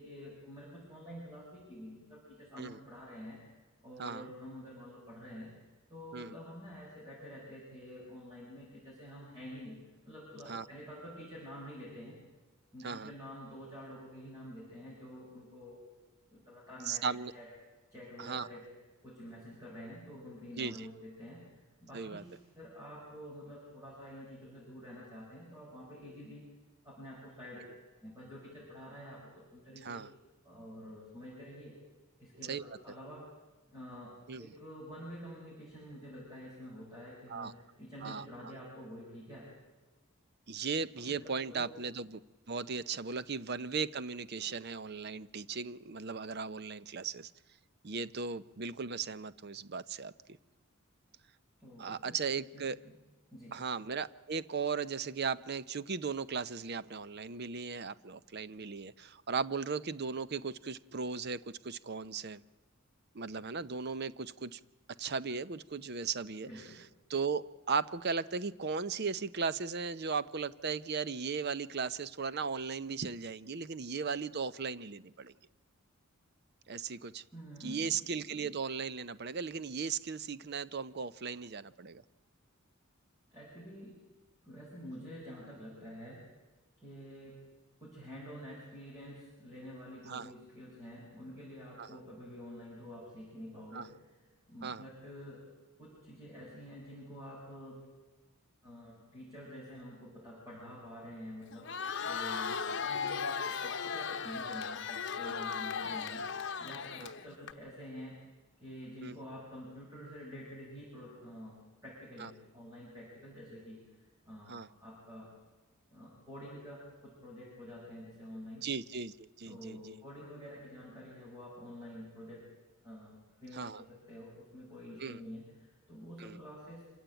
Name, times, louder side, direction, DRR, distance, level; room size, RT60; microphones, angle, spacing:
voice 1, 0.0-3.4 3.8-9.8 10.1-12.2 12.7-15.8 16.3-17.5 17.9-18.6 19.0-26.4 26.8-27.6 28.0-30.0 30.4-31.8 32.2-33.3 33.7-39.5 41.0-41.7 51.6-52.2 52.5-52.9 53.3-53.6 66.4-66.8 77.3-77.9 78.3-78.5 83.3-84.0 84.4-86.3 86.8-87.4 87.8-94.2 94.5-95.4 95.8-97.8 98.6-106.3 106.6-108.2 108.6-115.3 115.9-118.7 119.5-122.5 122.8-126.9, equal, 15° right, -6 dB, 7.2 m, -48 dB
voice 2, 16.9-17.3 18.2-18.5 20.6-20.9 21.9-22.2 29.8-30.1 32.5-32.6 34.3-34.5 37.3-37.5 38.0-38.2 40.5-42.2 42.5-47.3 47.8-50.1 51.8-52.8 53.5-62.4 63.1-64.6 65.0-66.5 67.1-75.3 76.7-77.2 77.6-82.0 90.1-90.3 91.8-91.9 93.7-93.9 94.6-94.8 102.5-102.6 105.3-105.4 107.0-107.1 109.0-109.1 112.2-112.3 114.5-114.7 118.6-119.9 123.5-123.8 125.0-125.2 126.2-126.4, right 5 dB, 50° right, 16 dB, 0.7 m, -37 dB
Crowd, 101.5-107.5, left 6 dB, 60° left, 1.1 m, -37 dB
26.5 x 16.0 x 9.1 m, 1.2 s
head